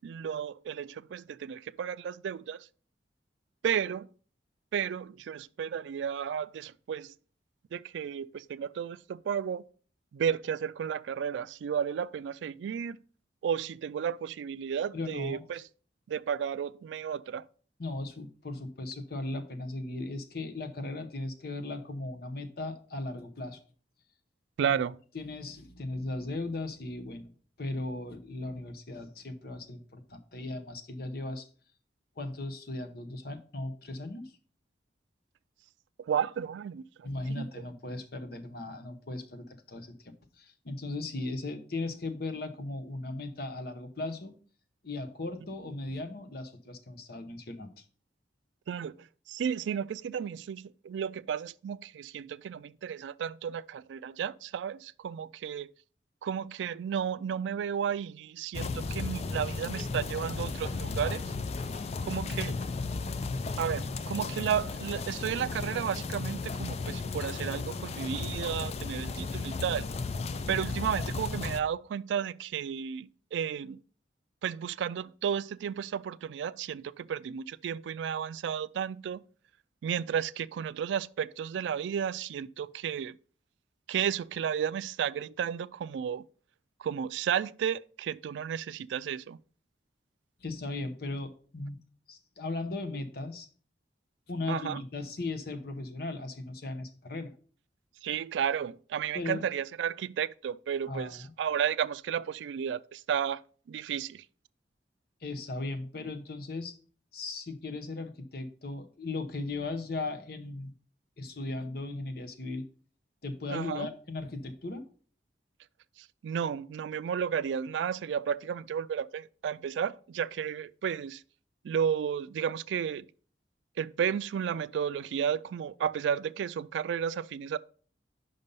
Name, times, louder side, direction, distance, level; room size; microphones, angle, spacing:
voice 1, 0.0-2.7 3.6-4.1 4.7-7.1 7.7-9.6 10.1-13.0 13.4-15.6 16.1-17.4 24.6-25.0 36.1-37.5 48.7-48.9 49.3-55.7 56.2-61.2 62.1-62.6 63.6-69.9 70.5-73.8 74.4-79.2 79.8-83.2 83.9-86.2 86.8-89.4 94.5-94.8 98.0-103.4 103.7-104.2 113.5-113.9 116.2-121.2 121.6-123.0 123.8-127.6, right 8 dB, 85° right, 0.3 m, -33 dB
voice 2, 14.9-15.4 17.8-23.6 25.1-27.3 27.6-31.5 32.2-34.3 37.0-44.3 44.8-47.8 90.4-91.8 92.1-93.5 94.3-97.3 99.1-99.4 100.9-101.3 105.2-106.8 107.1-110.7 111.2-112.6 113.2-114.8, left 2 dB, 60° left, 0.9 m, -37 dB
sound 1, 58.5-71.6, left 4 dB, 35° left, 0.3 m, -35 dB
5.4 x 5.3 x 5.3 m
head